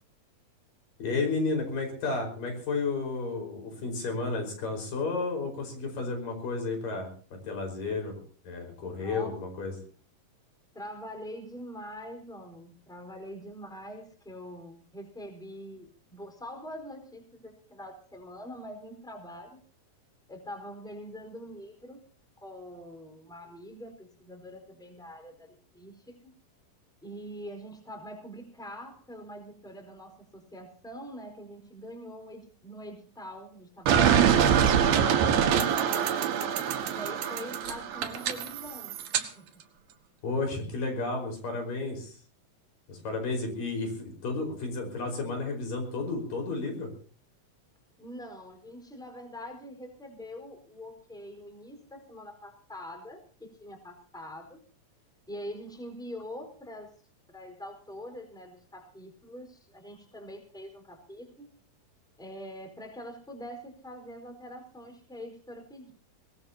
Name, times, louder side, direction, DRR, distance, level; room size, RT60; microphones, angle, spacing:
voice 1, 1.0-7.1 7.4-8.1 8.4-9.7 40.2-42.2 42.9-46.9, left 3 dB, 70° left, 4 dB, 6.7 m, -32 dB
voice 2, 9.0-9.4 10.7-19.6 20.3-22.0 22.4-26.3 27.0-35.9 36.8-39.4 48.0-54.6 55.3-56.9 57.3-61.5 62.2-65.9, equal, ahead, 4 dB, 4.3 m, -44 dB
sound 1, 33.9-39.3, right 8 dB, 90° right, 3.2 m, -24 dB
22.5 x 20.0 x 2.9 m, 0.40 s
omnidirectional pair, 4.0 m